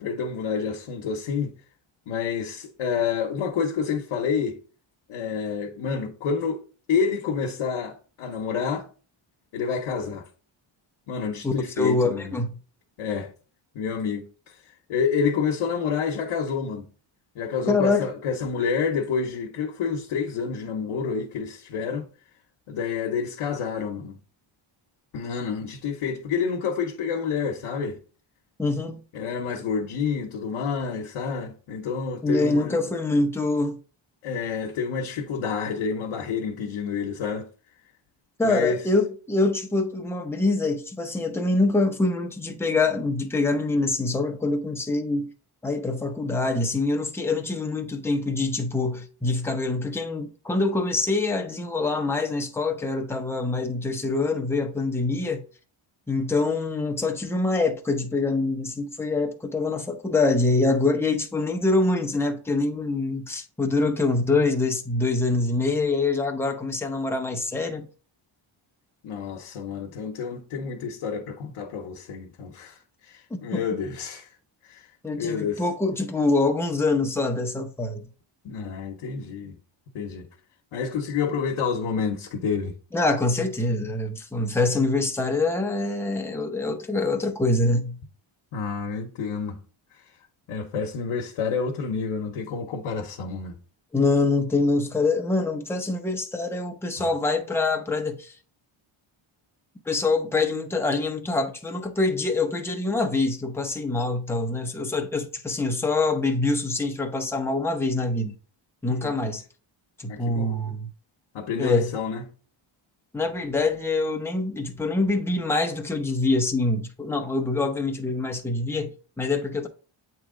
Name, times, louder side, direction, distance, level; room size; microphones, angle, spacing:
voice 1, 0.0-1.5 2.1-4.6 5.1-6.6 6.9-8.9 9.5-10.3 11.1-12.3 13.0-13.3 13.7-14.2 14.9-16.9 17.4-22.1 22.7-24.2 25.1-28.0 29.1-32.8 34.2-37.5 38.4-38.8 69.0-72.8 73.1-74.3 74.7-74.8 75.1-75.6 78.4-79.5 79.9-80.3 80.7-82.7 88.5-89.6 90.5-93.6 97.0-97.1 108.9-109.3 110.1-110.7 111.3-112.2, left 6 dB, 75° left, 1.0 m, -28 dB
voice 2, 11.4-12.5 17.7-18.1 28.6-29.0 32.2-33.8 38.4-45.3 45.6-55.4 56.1-67.9 73.5-73.6 75.0-78.0 82.9-88.0 93.9-98.3 99.9-108.4 108.8-109.4 110.0-110.9 111.6-111.9 113.1-119.7, left 3 dB, 5° left, 0.6 m, -25 dB
8.3 x 3.1 x 3.7 m
wide cardioid pair, 145°, 49 cm